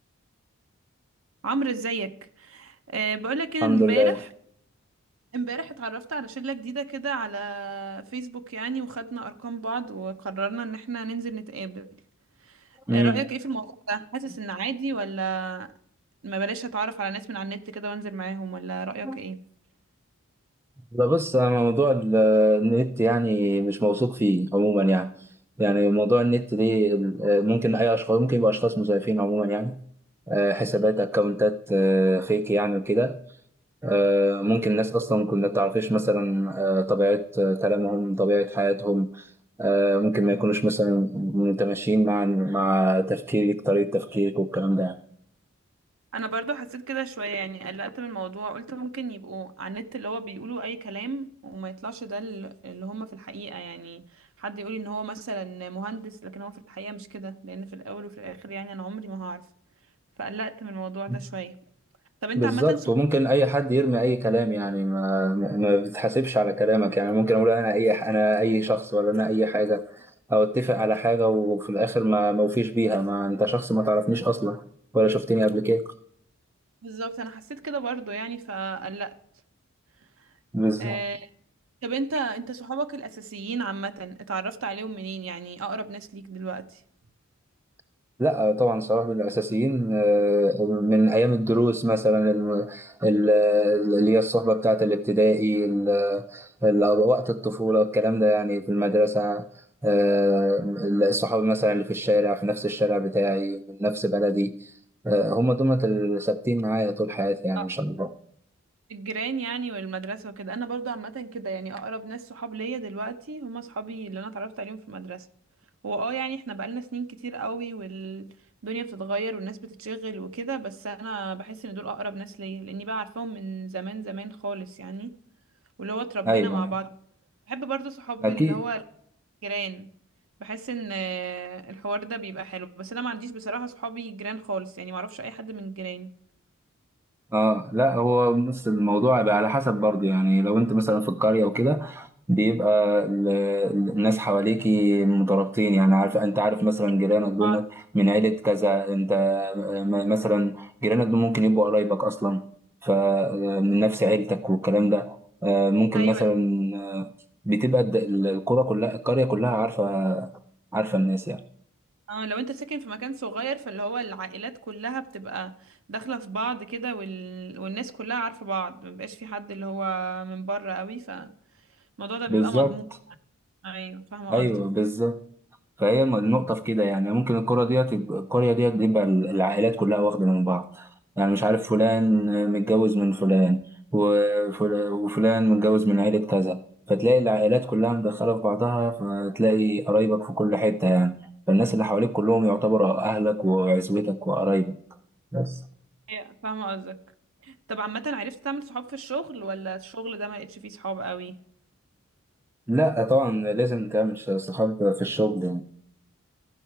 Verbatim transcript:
عمرو ازيك؟ أه بقولك كده الحمد لله. امبارح امبارح اتعرفت على شلة جديدة كده على فيسبوك يعني، وخدنا ارقام بعض وقررنا ان احنا ننزل نتقابل. أه رأيك امم ايه في الموضوع ده؟ حاسس ان عادي، ولا ما بلاش اتعرف على ناس من على النت كده وانزل معاهم؟ ولا رأيك ايه؟ لا، بص، انا موضوع ال- النت يعني مش موثوق فيه عموما يعني. يعني موضوع النت دي ال- ممكن اي اشخاص، ممكن يبقى اشخاص مزيفين عموما يعني. آه، حسابات اكونتات فيك يعني وكده. آه، ممكن ناس اصلا كنا تعرفش مثلا آه، طبيعه كلامهم، طبيعه حياتهم. آه، ممكن ما يكونوش مثلا متماشيين مع مع تفكيرك، طريقه تفكيرك والكلام ده يعني. انا برضو حسيت كده شوية يعني، قلقت من الموضوع، قلت ممكن يبقوا على النت اللي هو بيقولوا اي كلام وما يطلعش ده ال- اللي هم في الحقيقة يعني. حد يقول ان هو مثلا مهندس لكن هو في الحقيقة مش كده، لان في الاول وفي الاخر يعني انا عمري ما هعرف. فقلقت من الموضوع ده شوية. طب انت عامة بالظبط، صح؟ وممكن اي حد يرمي اي كلام يعني، ما ما بتحاسبش على كلامك يعني. ممكن اقول انا اي انا اي شخص، ولا انا اي حاجه، او اتفق على حاجه وفي الاخر ما ما اوفيش بيها. ما انت شخص ما تعرفنيش اصلا ولا شفتني قبل كده. بالظبط، انا حسيت كده برضو يعني فقلقت. بالظبط. آه. طب انت انت صحابك الاساسيين عامة اتعرفت عليهم منين؟ يعني اقرب ناس ليك دلوقتي. لا طبعا، صراحة الأساسيين آه، من أيام الدروس مثلا، ال- ال- اللي هي الصحبة بتاعت الابتدائي، ال- ال- وقت الطفولة والكلام ده يعني في المدرسة. آه، الصحاب مثلا اللي في الشارع، في نفس الشارع بتاعي، من نفس بلدي. آه، هم دول اللي ثابتين معايا طول حياتي يعني إن شاء الله. الجيران يعني والمدرسة وكده، انا برضو عامة كده يعني اقرب ناس صحاب ليا دلوقتي هما صحابي اللي انا اتعرفت عليهم في المدرسة. هو اه يعني احنا بقالنا سنين كتير قوي والدنيا بتتغير والناس بتتشغل وكده، بس انا بحس ان دول اقرب ناس ليا لاني بقى عارفاهم من زمان زمان خالص يعني، واللي هو اتربينا مع أيوه. بعض. بحب برضو صحاب اللي أكيد. هو الجيران. بحس ان آه، الحوار ده بيبقى حلو، بس انا ما عنديش بصراحة صحابي جيران خالص يعني، ما اعرفش اي حد من جيراني. اه لا، هو بص، الموضوع يبقى على حسب برضه يعني. لو انت مثلا في القرية وكده، بيبقى ال- ال- الناس حواليكي مترابطين يعني. عارف، انت عارف مثلا جيرانك دول من عيلة كذا. انت م- مثلا جيرانك دول ممكن يبقوا قرايبك اصلا، فمن نفس عيلتك والكلام ده. آه، ممكن ايوه. مثلا آه، بتبقى الد- القرى كلها، القرية كلها عارفة عارفة الناس يعني. اه لو انت ساكن في مكان صغير فاللي هو العائلات كلها بتبقى داخلة في بعض كده، وال... والناس كلها عارفة بعض، مبيبقاش في حد اللي هو من بره قوي، فالموضوع ده بيبقى مضمون. بالظبط. ايوه فاهمة ايوه قصدك. بالظبط. فهي النقطة في كده يعني. ممكن الكرة ديت يبقى- القرية ديت بيبقى العائلات كلها واخدة من بعض. يعني مش عارف، فلان متجوز من فلان، وفل- وفلان متجوز من عيلة كذا، فتلاقي العائلات كلها مدخلة في بعضها، فتلاقي قرايبك في كل حتة يعني. فالناس اللي حواليك كلهم يعتبروا أهلك وعزوتك وقرايبك بس. ايوه فاهمة قصدك. طب عامة عرفت تعمل صحاب في الشغل، ولا الشغل ده ما لقيتش فيه صحاب قوي؟ لا طبعا، لازم تعمل صحاب في الشغل يعني.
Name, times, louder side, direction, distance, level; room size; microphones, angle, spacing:
voice 1, 1.4-2.1 2.4-4.3 5.3-12.0 12.4-15.7 16.2-19.4 46.1-59.4 60.2-61.6 62.2-62.9 76.8-79.1 80.8-81.3 81.8-86.8 107.6-107.7 108.9-115.2 115.8-118.3 118.6-125.1 125.8-126.9 127.5-128.8 129.4-129.9 130.4-136.1 147.4-147.6 155.9-156.3 162.1-171.3 172.0-172.8 173.6-174.6 196.1-197.0 197.4-201.4, right 4 dB, 75° right, 0.7 m, -32 dB
voice 2, 3.6-4.2 12.9-13.2 19.0-19.2 20.9-25.1 25.6-29.8 30.3-33.1 33.8-39.3 39.6-45.0 61.1-61.2 62.4-69.8 70.3-74.6 74.9-75.8 80.5-81.0 88.2-99.5 99.8-104.7 105.0-108.1 126.3-126.7 128.2-128.6 137.3-147.6 147.9-152.4 152.8-155.2 155.4-157.1 157.5-160.3 160.7-161.4 172.3-172.7 174.3-175.2 175.8-180.9 181.2-183.6 183.9-186.6 186.9-191.2 191.5-194.8 195.3-195.6 202.7-205.6, right 1 dB, 10° right, 0.4 m, -23 dB
13.5 x 5.5 x 4.5 m
head